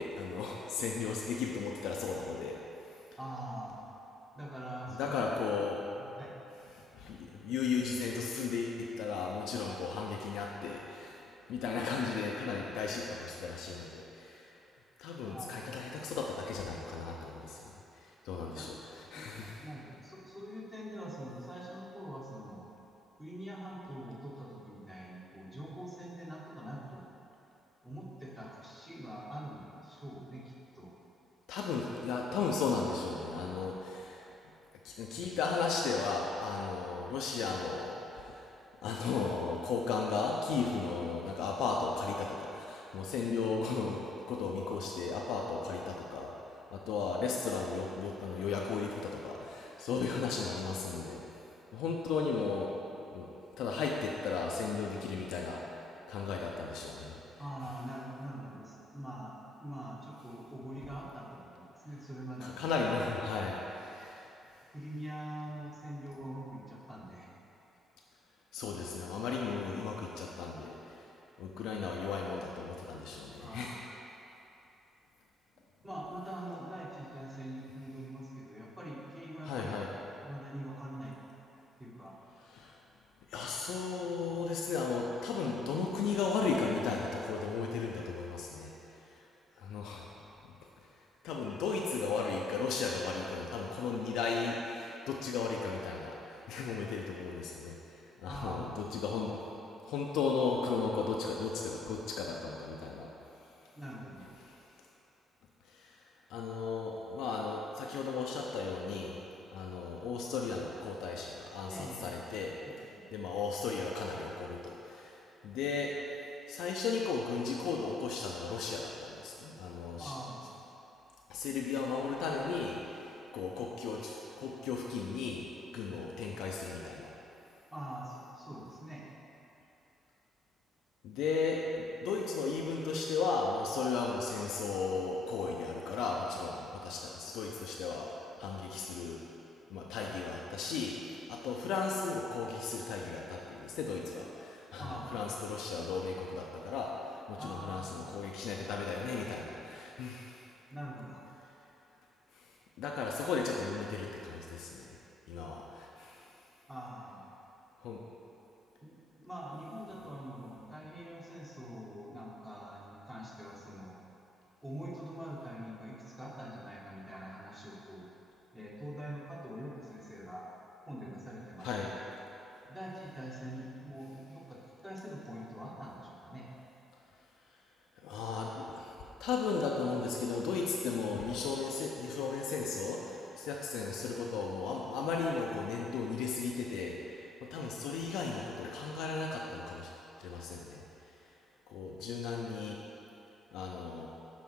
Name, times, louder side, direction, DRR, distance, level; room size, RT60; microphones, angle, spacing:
voice 1, 0.0-2.6 5.0-5.8 6.7-11.2 11.5-14.6 15.0-19.6 31.5-34.3 34.8-38.5 38.8-46.3 46.7-51.2 51.7-52.7 53.1-55.6 56.1-57.2 62.4-64.3 68.5-71.1 71.4-73.8 79.4-79.9 82.4-82.7 83.3-89.3 89.6-90.0 91.2-99.4 99.9-103.1 104.4-104.6 105.7-106.0 106.3-109.1 109.5-112.5 113.1-115.9 116.5-120.1 121.3-125.5 125.7-127.1 131.0-138.1 138.4-139.2 139.7-150.4 152.3-152.5 152.8-155.0 155.3-156.2 157.8-158.0 171.6-171.9 178.0-178.9 179.2-189.9 190.2-190.8 191.7-192.8 193.5-194.1, left 5 dB, 90° left, -1 dB, 0.5 m, -35 dB
voice 2, 3.2-3.8 4.3-5.2 6.0-6.3 15.3-15.7 18.5-18.7 19.1-22.7 23.2-27.0 27.8-30.9 57.4-62.9 64.7-67.3 73.4-73.8 75.8-79.8 80.2-81.2 81.8-82.1 98.3-99.0 103.7-104.2 111.7-112.2 112.6-113.1 120.0-120.5 127.7-129.0 144.8-145.2 147.4-148.0 150.7-151.2 156.7-157.2 158.8-164.0 164.6-168.0 168.5-170.4 170.9-171.8 172.7-176.5, right 1 dB, 10° right, -5 dB, 1.5 m, -44 dB
5.8 x 4.1 x 6.1 m, 3.0 s
cardioid pair, 90°, 0 cm